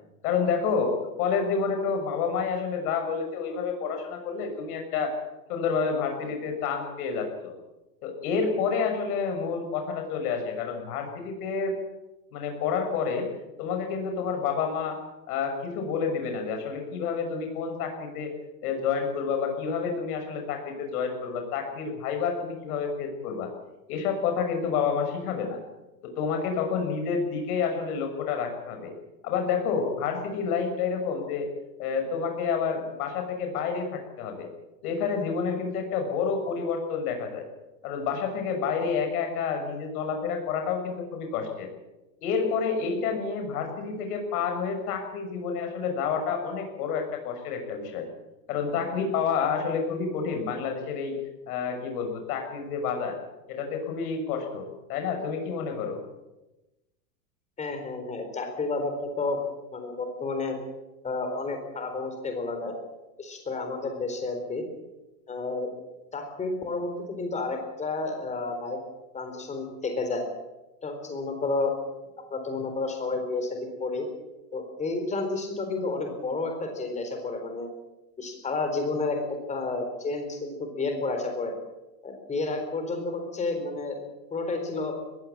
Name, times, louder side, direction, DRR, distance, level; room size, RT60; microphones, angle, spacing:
voice 1, 0.2-5.1 5.5-7.5 8.0-11.7 12.3-13.3 13.6-15.0 15.3-18.3 18.6-23.5 23.9-25.6 26.0-28.9 29.2-31.5 31.8-34.5 34.8-37.4 37.8-41.7 42.2-48.0 48.5-51.2 51.5-53.2 53.5-56.0, left 5 dB, 60° left, 4 dB, 6.6 m, -29 dB
voice 2, 57.6-59.4 59.7-60.6 61.0-62.8 63.2-64.6 65.3-65.7 66.1-68.8 69.1-70.2 70.8-71.7 72.3-74.1 74.5-77.7 78.2-79.2 79.5-81.5 82.0-84.0 84.3-84.9, left 3 dB, 15° left, 5 dB, 4.1 m, -31 dB
20.5 x 16.0 x 9.0 m, 1.0 s
supercardioid pair, 160°, 49 cm